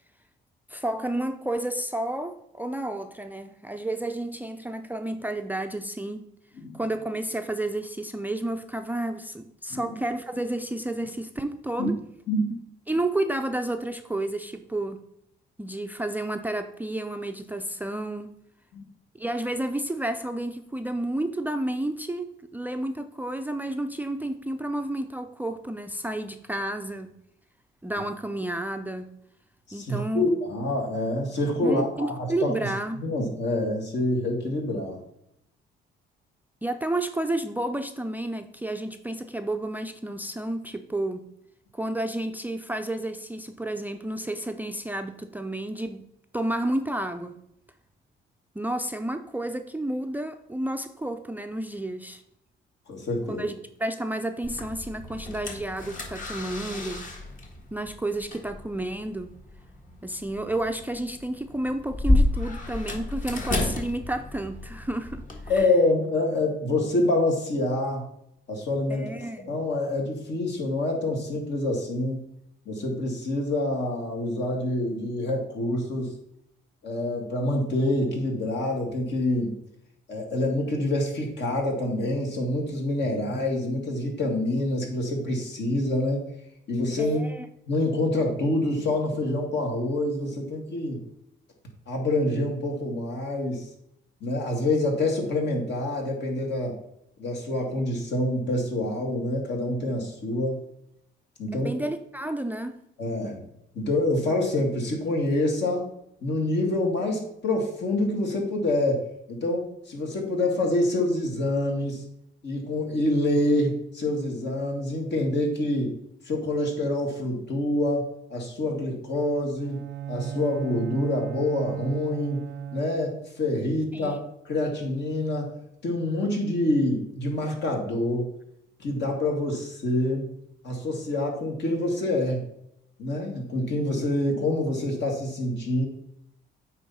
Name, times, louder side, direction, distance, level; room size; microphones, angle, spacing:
voice 1, 0.7-6.2 6.7-12.0 12.9-15.0 15.6-18.3 19.1-27.2 27.8-29.2 29.7-30.3 31.6-33.0 36.6-41.3 41.7-46.1 46.3-47.4 48.5-52.2 53.3-53.5 53.8-57.1 57.7-59.3 60.0-65.7 68.9-69.6 87.0-87.5 101.5-102.8 123.9-124.2, right 1 dB, 10° right, 0.5 m, -31 dB
voice 2, 12.3-12.6 18.7-18.8 29.7-32.7 33.0-35.0 52.9-53.5 65.5-68.0 68.5-69.1 69.5-72.2 72.7-76.1 76.8-79.5 80.1-86.3 86.7-87.2 87.7-91.0 91.9-93.7 94.2-96.8 97.2-100.6 101.4-101.7 103.0-103.5 103.7-105.9 106.2-112.0 112.4-116.0 116.2-122.4 122.7-124.2 124.5-128.3 128.8-130.3 130.6-132.5 133.0-135.9, left 1 dB, 60° left, 2.1 m, -26 dB
sound 1, 54.4-65.6, left 1 dB, 40° left, 1.7 m, -31 dB
Bowed string instrument, 119.6-123.3, right 8 dB, 65° right, 0.4 m, -35 dB
8.5 x 3.1 x 5.5 m
cardioid pair, 90°, 20 cm